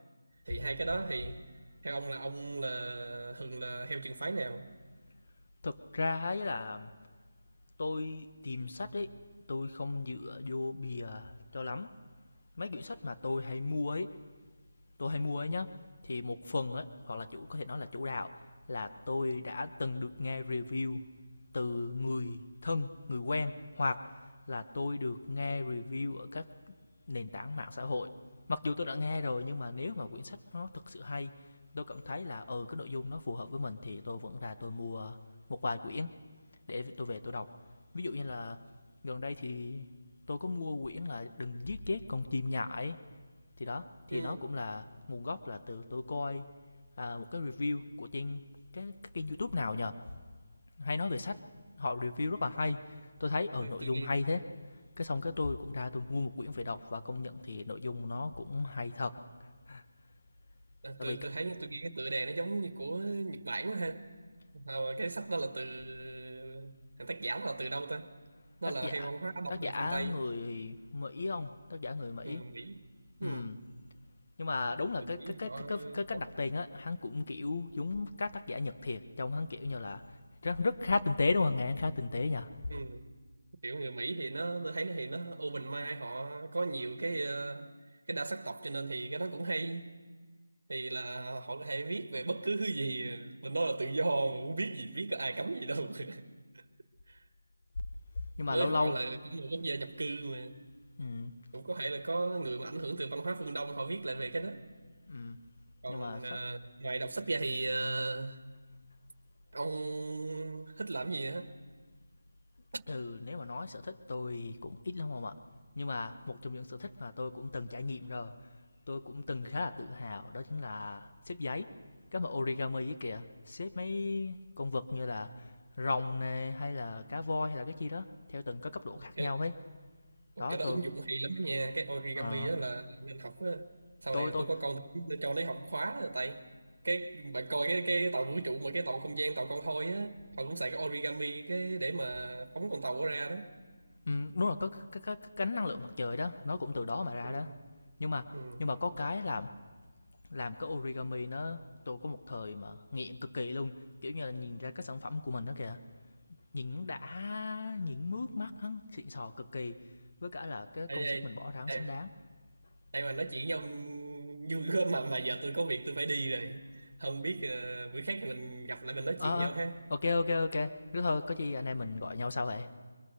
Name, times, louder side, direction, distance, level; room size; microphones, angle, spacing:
voice 1, 0.5-1.4 1.8-4.7 44.1-44.5 53.6-54.1 60.8-64.1 64.5-68.1 68.6-70.2 72.2-72.8 73.2-73.5 75.0-76.2 82.7-83.0 83.6-87.7 88.1-90.0 90.7-96.2 97.1-97.2 98.5-100.6 101.5-104.6 105.8-108.4 109.5-111.5 112.7-112.8 129.0-129.4 130.4-133.7 134.0-136.4 136.8-143.5 147.2-147.6 148.3-148.6 160.9-161.3 161.7-162.0 162.9-169.8, right 2 dB, 70° right, 1.5 m, -36 dB
voice 2, 5.6-6.9 7.8-9.1 9.5-11.9 12.6-14.1 15.0-15.7 16.0-18.3 18.7-21.0 21.5-24.1 24.5-26.5 27.1-28.1 28.5-31.4 31.7-35.2 35.5-36.1 36.7-37.5 37.9-38.6 39.0-39.9 40.3-43.0 43.6-46.5 47.0-48.5 48.7-49.9 50.8-51.4 51.8-54.4 55.0-59.2 59.7-59.8 61.0-61.2 68.6-69.1 69.5-72.4 73.2-73.6 74.4-80.0 80.4-82.5 98.4-98.9 101.0-101.3 105.1-105.4 105.9-106.2 112.9-115.4 115.8-118.3 118.9-121.7 122.1-125.3 125.8-129.5 130.4-130.8 132.2-132.5 134.1-134.5 144.1-147.5 148.0-148.3 148.6-149.5 150.3-151.6 151.9-155.8 156.5-159.8 160.2-162.1 169.2-169.5 169.9-172.7, left 3 dB, 50° left, 1.2 m, -35 dB
23.0 x 21.0 x 6.6 m
figure-of-eight pair, 165°, 0 cm